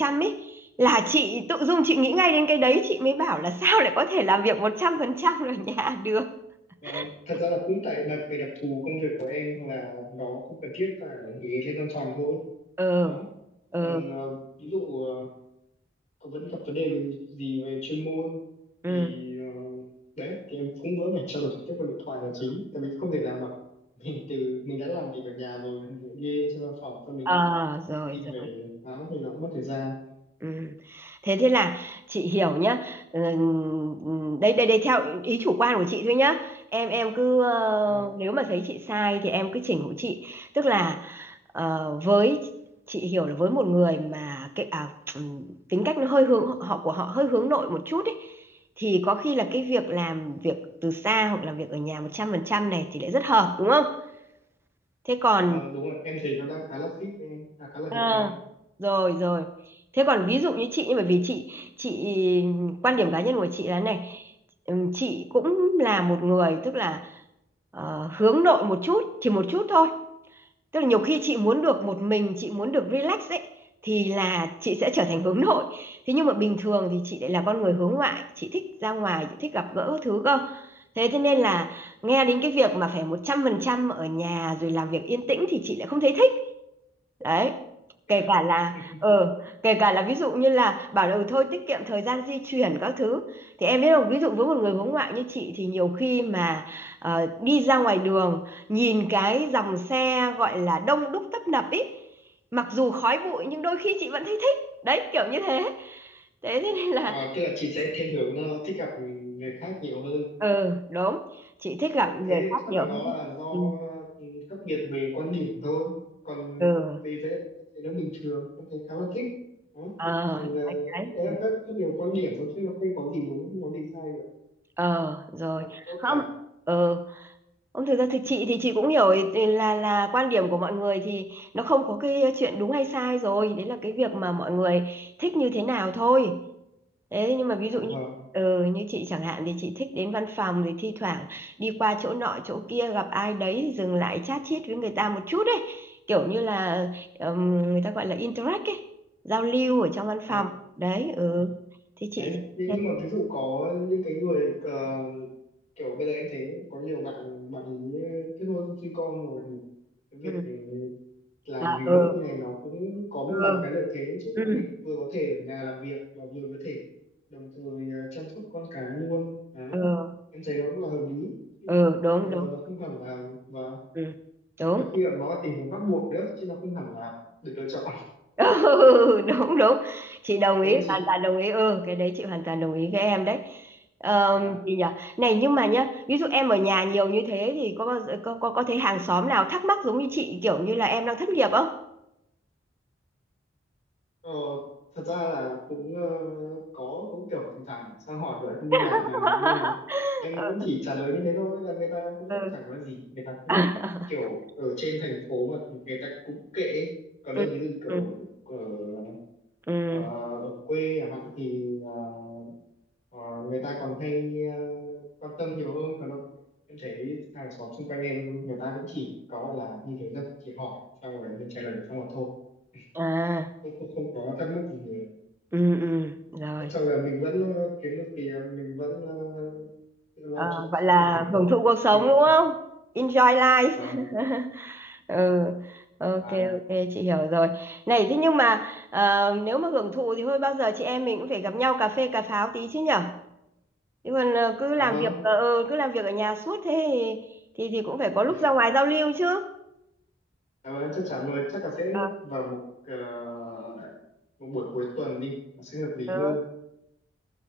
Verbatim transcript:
trăm ấy, là chị tự dưng chị nghĩ ngay đến cái đấy, chị mới bảo là sao lại có thể làm việc một trăm phần trăm ở nhà được. Thật ra là cũng tại là về đặc thù công việc của em là nó không cần thiết phải nghỉ trên văn phòng thôi. Ừ. Ừ. Còn, uh, ví dụ uh, có vẫn gặp vấn đề gì về chuyên môn ừ. thì uh, đấy thì em cũng vẫn phải trao đổi trực tiếp qua điện thoại là chính, tại vì không thể làm mà mình từ mình đã làm việc ở nhà rồi mình đi trên văn phòng cho mình à, rồi, đi rồi. Về áo thì nó mất thời gian. Ừ. Thế thế là chị hiểu nhá. Đây đây đây theo ý chủ quan của chị thôi nhá. Em em cứ uh, nếu mà thấy chị sai thì em cứ chỉnh của chị. Tức là uh, với chị hiểu là với một người mà cái à, tính cách nó hơi hướng họ của họ hơi hướng nội một chút ấy, thì có khi là cái việc làm việc từ xa hoặc là việc ở nhà một trăm phần trăm này thì lại rất hợp, đúng không? Thế còn à, đúng rồi, em thấy nó đang khá là fit, à, khá là à, rồi rồi. Thế còn ví dụ như chị, nhưng mà vì chị chị quan điểm cá nhân của chị là này, chị cũng là một người tức là uh, hướng nội một chút, chỉ một chút thôi. Tức là nhiều khi chị muốn được một mình, chị muốn được relax ấy, thì là chị sẽ trở thành hướng nội. Thế nhưng mà bình thường thì chị lại là con người hướng ngoại, chị thích ra ngoài, chị thích gặp gỡ thứ cơ. Thế cho nên là nghe đến cái việc mà phải một trăm phần trăm ở nhà rồi làm việc yên tĩnh thì chị lại không thấy thích. Đấy, kể cả là ờ ừ, kể cả là ví dụ như là bảo là thôi tiết kiệm thời gian di chuyển các thứ, thì em biết không, ví dụ với một người hướng ngoại như chị thì nhiều khi mà uh, đi ra ngoài đường nhìn cái dòng xe gọi là đông đúc tấp nập ý, mặc dù khói bụi nhưng đôi khi chị vẫn thấy thích. Đấy, kiểu như thế. Thế thế nên là à, tức là chị sẽ thiên hướng thích gặp người khác nhiều hơn. Ừ, đúng, chị thích gặp người khác nhiều hơn. Đó là do ừ. khác biệt về quan điểm thôi. Còn ừ. vì thế thì nó bình thường, em thấy khá là thích. Ờ, à, các các điều quan điểm thôi chứ nó không có gì đúng, không có gì sai được. Ờ, rồi. Không, ờ Không, thực ra thì chị thì chị cũng hiểu là là quan điểm của mọi người thì nó không có cái chuyện đúng hay sai rồi, đấy là cái việc mà mọi người thích như thế nào thôi. Đấy, nhưng mà ví dụ như ừ, như chị chẳng hạn thì chị thích đến văn phòng thì thi thoảng đi qua chỗ nọ chỗ kia gặp ai đấy dừng lại chat chít với người ta một chút ấy, kiểu như là um, người ta gọi là interact ấy, giao lưu ở trong văn phòng. Đấy, ừ thì chị đấy, nhưng mà ví dụ có những cái người uh, kiểu bây giờ em thấy có nhiều bạn bạn ý kết hôn sinh con rồi thì cái việc ừ. làm à, việc ừ. này nó cũng có một ừ. cái lợi thế chứ ừ. mình vừa có thể ở nhà làm việc và vừa có thể đồng thời chăm sóc con cái luôn. Ừ. Em thấy đó cũng là hợp lý. Ừ, đúng đúng. Nó không hẳn là và ừ. đúng. Khi nó là tình huống bắt buộc nữa chứ nó không hẳn là được lựa chọn. Ừ, đúng đúng. Chị đồng ý, hoàn toàn đồng ý. Ừ, cái đấy chị hoàn toàn đồng ý với em đấy. Uh, gì nhỉ? Này nhưng mà nhá, ví dụ em ở nhà nhiều như thế thì có có có, có thấy hàng xóm nào thắc mắc giống như chị kiểu như là em đang thất nghiệp không? Ờ, thật ra là cũng uh, có cũng kiểu thỉnh thoảng sang hỏi rồi không làm gì, em cũng chỉ trả lời như thế thôi, là người ta cũng ừ. chẳng nói gì, người ta cũng kiểu ở trên thành phố mà người ta cũng kệ, còn đây ví dụ kiểu ở ừ. uh, ở quê chẳng hạn thì uh, Uh, người ta còn hay uh, quan tâm nhiều hơn. Còn đâu em thấy hàng xóm xung quanh em người ta cũng chỉ có là như thế thôi, chỉ hỏi xong rồi mình trả lời xong rồi thôi, à không, không, không có thắc mắc gì nhiều. ừ ừ rồi xong rồi mình vẫn uh, kiếm được tiền, mình vẫn uh, à, gọi là hưởng thụ cuộc sống đúng không, enjoy life. ừ ok à. ok chị hiểu rồi. Này thế nhưng mà uh, nếu mà hưởng thụ thì thôi bao giờ chị em mình cũng phải gặp nhau cà phê cà pháo tí chứ nhở. Chứ còn uh, cứ làm à. việc uh, cứ làm việc ở nhà suốt thế thì thì, thì cũng phải có lúc ra ngoài giao lưu chứ. À, chắc chắn rồi, chắc là sẽ à. vào một, uh, một buổi cuối tuần đi sẽ hợp lý hơn.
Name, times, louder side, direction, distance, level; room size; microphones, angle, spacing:
voice 1, 0.0-6.3 6.8-7.1 12.8-13.2 13.7-14.0 18.8-19.1 27.3-28.2 30.4-42.5 42.9-48.3 48.8-54.0 55.1-55.6 57.9-58.4 58.8-59.5 59.9-64.3 64.7-67.1 67.7-70.0 70.7-73.5 73.8-80.7 81.0-86.4 87.2-87.6 88.1-101.9 102.5-106.1 106.4-107.2 110.4-111.3 111.6-113.2 113.5-113.7 116.6-117.0 120.0-120.5 120.9-121.1 124.8-126.3 126.7-127.3 127.7-136.4 137.1-138.0 138.3-148.8 149.2-150.5 150.8-151.5 152.0-152.4 152.7-152.8 160.2-160.4 161.6-162.1 163.3-163.6 164.4-164.6 169.7-170.1 171.7-172.5 174.0-174.1 174.6-174.9 178.4-183.8 184.0-191.8 198.7-200.6 202.3-202.6 203.5-204.1 207.4-207.5 207.9-208.0 209.7-210.1 222.9-223.5 225.5-226.7 230.4-232.6 232.9-243.1 244.0-247.2 247.6-249.5 251.9-252.1 256.1-256.4, right 1 dB, 15° right, 0.7 m, -24 dB
voice 2, 6.8-12.4 13.0-13.3 13.8-15.3 16.2-18.4 18.9-23.5 24.0-27.4 28.1-30.0 37.9-38.0 55.4-58.3 88.1-88.3 88.9-89.0 107.1-110.3 112.0-115.9 116.2-116.7 116.9-117.4 117.7-119.3 119.7-119.9 120.4-124.2 125.5-126.2 137.7-138.1 150.3-150.5 151.2-151.4 152.2-155.3 155.8-159.6 160.1-160.9 161.4-166.8 167.3-169.9 170.3-171.3 171.6-171.7 172.2-173.8 174.8-177.1 177.4-178.0 180.6-181.0 184.4-184.5 194.2-194.6 194.9-199.7 200.2-203.5 204.1-206.9 207.2-209.2 209.9-212.5 213.1-216.2 216.7-220.8 221.0-222.3 222.7-222.8 223.6-225.1 226.6-229.7 230.2-230.6 231.1-231.4 231.9-232.0 233.8-234.0 235.1-235.2 236.2-236.5 244.8-245.1 250.6-252.6 252.8-253.9 254.4-256.5, equal, 40° left, 5.7 m, -32 dB
19.5 x 12.0 x 3.6 m
head